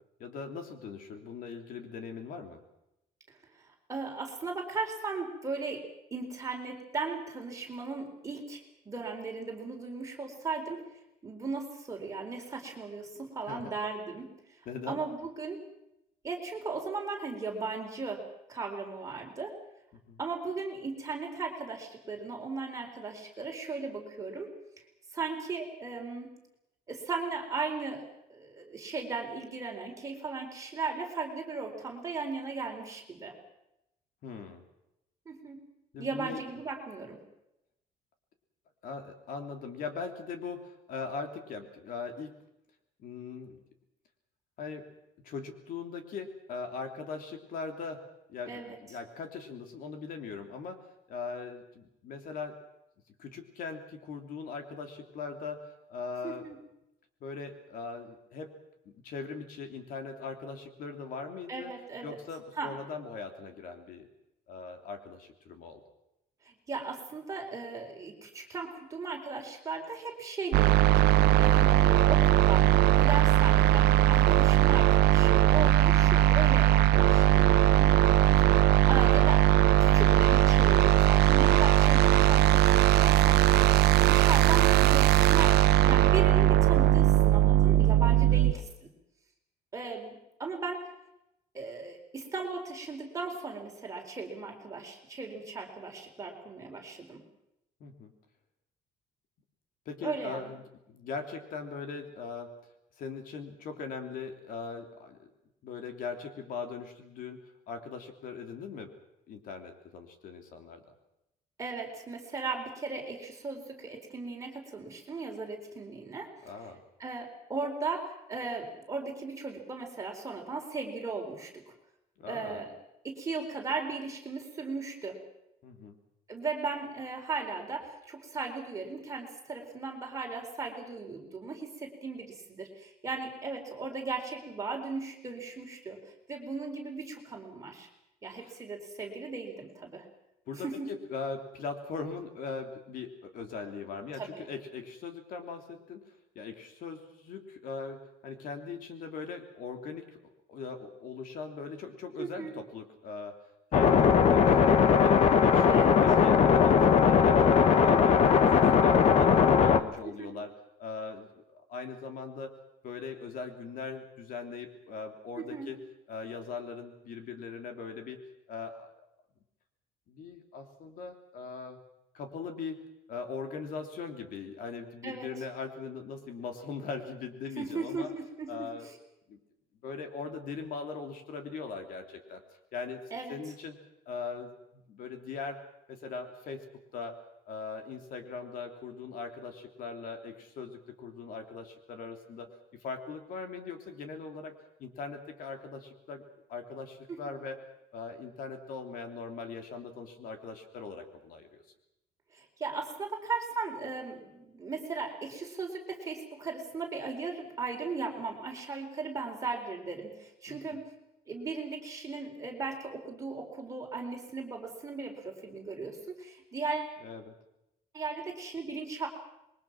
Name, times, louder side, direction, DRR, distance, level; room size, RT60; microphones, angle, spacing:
voice 1, 0.2-2.6 13.5-13.7 14.7-15.0 20.1-20.2 34.2-34.6 35.9-36.4 38.8-42.3 43.0-43.6 44.6-44.9 45.2-48.0 48.3-50.8 51.1-52.6 53.2-56.5 57.2-58.5 59.0-61.7 62.0-64.1 64.5-65.8 78.7-79.0 88.3-88.6 97.8-98.1 99.8-102.5 103.0-105.3 105.6-107.4 107.7-108.9 109.3-110.8 116.4-116.8 122.2-122.6 125.6-126.0 138.4-138.5 140.5-150.2 150.5-153.3 153.7-160.5 160.8-162.5 162.8-165.8 166.1-168.2 168.5-168.9 170.1-171.8 172.1-172.8 173.1-178.1 178.5-178.9 179.3-179.4 179.8-182.4 182.7-183.0 183.3-183.8 184.1-185.6 185.9-186.6 186.9-187.2 187.5-192.5 192.8-194.5 194.8-196.2 196.5-197.6 197.9-201.6 210.5-210.8 217.0-217.3, left 5 dB, 60° left, 6 dB, 3.1 m, -40 dB
voice 2, 3.9-5.8 6.1-10.8 11.2-14.3 14.9-15.6 16.2-18.2 18.5-19.6 20.2-24.5 24.8-24.9 25.1-26.3 26.9-28.0 28.3-33.3 35.3-35.6 36.0-37.2 48.5-48.8 56.2-56.6 61.5-62.2 62.6-62.7 66.4-85.6 85.8-88.9 89.7-90.9 91.5-97.2 100.0-100.4 111.6-116.3 117.0-121.6 122.3-122.7 123.0-125.2 126.3-136.0 136.3-137.9 138.2-140.0 140.6-140.9 144.2-144.5 152.2-152.5 155.7-156.0 160.2-160.3 165.4-165.7 175.0-175.3 177.6-179.0 183.1-183.3 197.1-197.2 202.3-210.9 211.3-216.9 217.9-219.1, right 4 dB, 20° right, 1 dB, 4.2 m, -37 dB
sound 1, 70.5-88.5, right 13 dB, 80° right, 0.8 m, -20 dB
sound 2, 153.7-159.8, left 7 dB, 40° left, 1.3 m, -20 dB
27.5 x 22.5 x 6.0 m, 0.85 s
cardioid pair, 180°, 16 cm